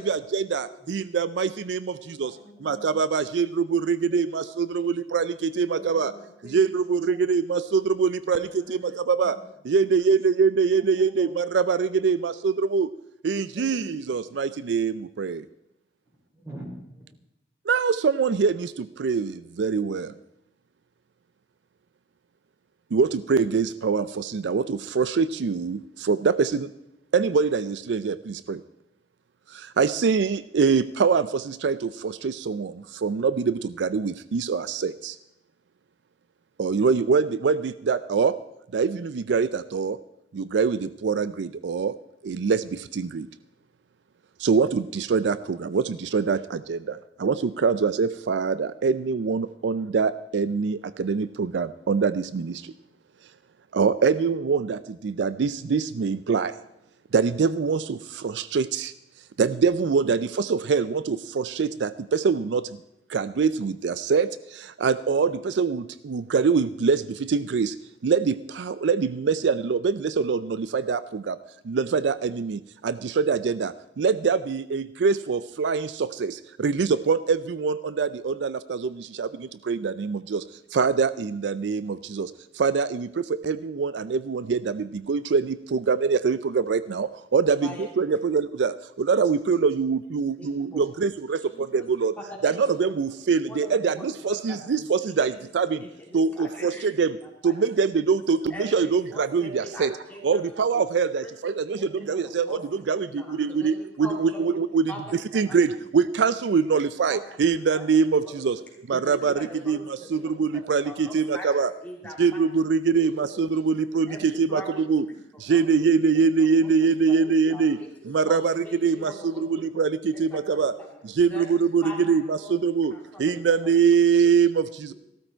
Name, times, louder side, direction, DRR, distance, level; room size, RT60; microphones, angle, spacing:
voice 1, 0.0-6.1 6.4-9.4 9.6-12.9 13.2-15.5 17.7-20.1 22.9-26.7 27.1-28.6 29.5-35.2 36.6-38.3 38.7-40.0 40.3-42.0 42.2-43.3 44.4-52.7 53.7-56.5 57.1-58.9 59.4-62.8 63.1-67.8 68.0-71.4 71.6-80.4 80.7-92.1 92.4-95.8 96.1-97.2 97.4-99.9 100.2-104.8 105.3-108.6 108.9-111.7 112.2-114.6 114.9-115.0 115.4-117.8 118.1-120.7 121.0-124.9, right 5 dB, 75° right, 15 dB, 0.4 m, -24 dB
voice 2, 1.7-2.8 4.0-4.4 5.7-6.6 7.0-7.2 7.5-7.6 8.2-8.8 9.2-9.3 10.9-11.3 13.6-13.8 16.3-17.0, equal, 15° right, -2 dB, 4.8 m, -45 dB
voice 3, 87.6-88.1 90.4-90.9 91.4-91.9 92.4-92.8 93.5-97.6 98.5-100.4 100.8-100.9 101.2-101.3 101.7-102.6 103.1-104.5 104.9-105.6 107.1-107.9 108.2-108.6 108.9-111.5 111.8-112.4 112.9-113.4 114.1-115.6 115.9-116.2 116.6-116.7 117.1-117.9 118.3-119.5 120.1-120.4 120.8-120.9 121.3-121.4 121.8-122.6 122.9-123.7, equal, 10° left, -2 dB, 3.1 m, -42 dB
15.5 x 13.0 x 4.4 m, 0.84 s
head